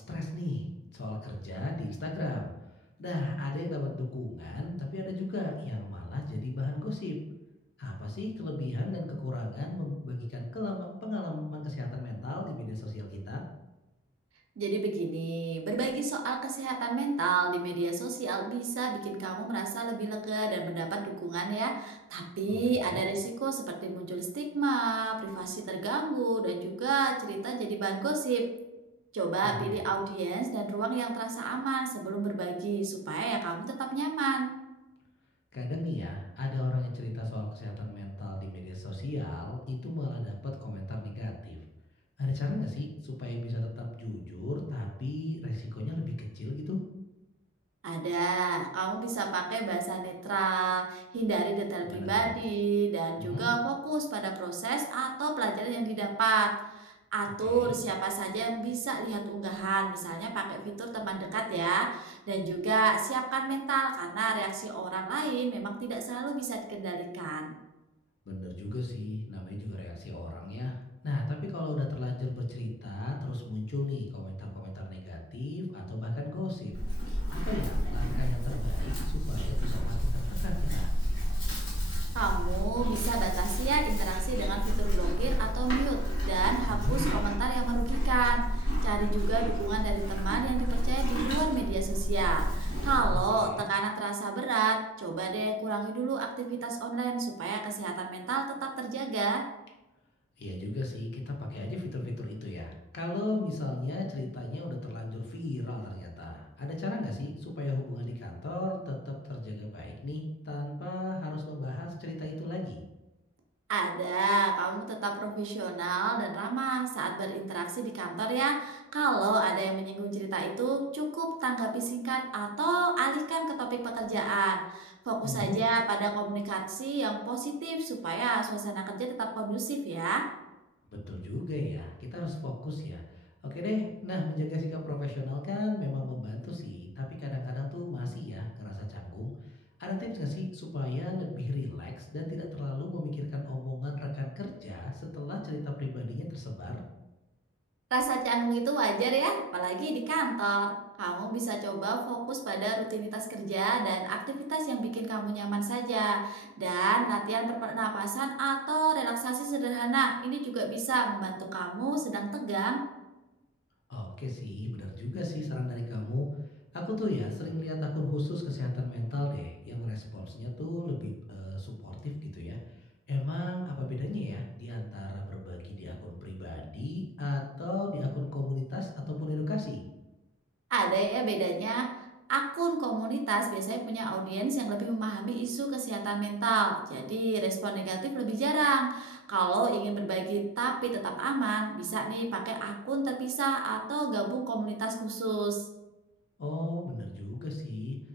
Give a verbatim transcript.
stres nih soal kerja di Instagram. Nah, ada yang dapat dukungan, tapi ada juga yang malah jadi bahan gosip. Apa sih kelebihan dan kekurangan membagikan kelama- pengalaman kesehatan mental di media sosial kita? Jadi begini, berbagi soal kesehatan mental di media sosial bisa bikin kamu merasa lebih lega dan mendapat dukungan ya. Tapi ada Oke. risiko seperti muncul stigma, privasi terganggu, dan juga cerita jadi bahan gosip. Coba pilih Waduh. audiens dan ruang yang terasa aman sebelum berbagi supaya ya kamu tetap nyaman. Kadang nih ya, ada orang yang cerita soal kesehatan mental di media sosial, itu malah dapat komentar negatif. Ada cara nggak sih supaya bisa tetap jujur, tapi resikonya lebih kecil gitu? Ada, kamu bisa pakai bahasa netral, hindari detail Gimana tuh? pribadi, dan juga Mhm. fokus pada proses atau pelajaran yang didapat. Atur Oke. siapa saja yang bisa lihat unggahan, misalnya pakai fitur teman dekat ya. Dan juga siapkan mental karena reaksi orang lain memang tidak selalu bisa dikendalikan. Bener juga sih, namanya juga reaksi orang ya. Nah, tapi kalau udah terlanjur bercerita, terus muncul nih komentar-komentar negatif atau bahkan gosip. Apa ya langkah yang terbaik supaya tidak makin tertekan kita? Kamu bisa batasi ya interaksi dengan fitur blokir atau mute dan hapus komentar yang merugikan. Cari juga dukungan dari teman yang dipercaya di luar media sosial. Kalau Oke. tekanan terasa berat, coba deh kurangi dulu aktivitas online supaya kesehatan mental tetap terjaga. Iya juga sih, kita pakai aja fitur-fitur itu ya. Kalau misalnya ceritanya udah terlanjur viral ternyata, ada cara nggak sih supaya hubungan di kantor tetap terjaga baik nih tanpa harus membahas cerita itu lagi? Ada, kamu tetap profesional dan ramah saat berinteraksi di kantor ya. Kalau ada yang menyinggung cerita itu, cukup tanggapi singkat atau alihkan ke topik pekerjaan. Fokus Mhm. saja pada komunikasi yang positif supaya suasana kerja tetap kondusif ya. Betul juga ya, kita harus fokus ya. Oke deh, nah menjaga sikap profesional kan memang membantu sih, tapi kadang-kadang tuh masih ya ngerasa canggung. Ada tips nggak sih supaya lebih rileks dan tidak terlalu memikirkan omongan rekan kerja setelah cerita pribadinya tersebar? Rasa canggung itu wajar ya, apalagi di kantor. Kamu bisa coba fokus pada rutinitas kerja dan aktivitas yang bikin kamu nyaman saja. Dan latihan pernapasan atau relaksasi sederhana ini juga bisa membantu kamu sedang tegang. Oke sih, benar juga sih saran dari kamu. Aku tuh ya sering lihat akun khusus kesehatan mental deh, yang responsnya tuh lebih eh, suportif gitu ya. Emang apa bedanya ya di antara berbagi di akun pribadi atau di akun komunitas ataupun edukasi? Ada ya bedanya. Akun komunitas biasanya punya audiens yang lebih memahami isu kesehatan mental. Jadi respon negatif lebih jarang. Kalau ingin berbagi tapi tetap aman, bisa nih pakai akun terpisah atau gabung komunitas khusus. Oh, benar juga sih.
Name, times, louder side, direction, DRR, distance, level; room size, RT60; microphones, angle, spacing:
voice 1, 0.1-0.6 0.9-2.5 3.0-7.2 7.8-13.4 22.5-23.0 29.4-29.8 35.5-41.6 42.2-46.8 51.8-52.3 53.2-53.5 57.4-57.8 68.3-76.7 77.3-80.9 86.7-87.0 93.1-93.7 100.4-112.8 125.2-125.6 130.9-139.3 139.8-146.8 163.9-166.3 166.7-172.6 173.1-179.8 196.4-198.0, left 2 dB, 55° left, 1 dB, 0.5 m, -35 dB
voice 2, 14.6-28.5 29.1-34.6 47.8-67.5 82.1-99.4 113.7-130.3 147.9-162.9 180.7-195.6, right 4 dB, 80° right, 3 dB, 0.4 m, -30 dB
Livestock farm animals working animals, 76.7-93.2, equal, 80° left, 1.1 m, -29 dB
3.4 x 2.4 x 2.5 m, 0.99 s
head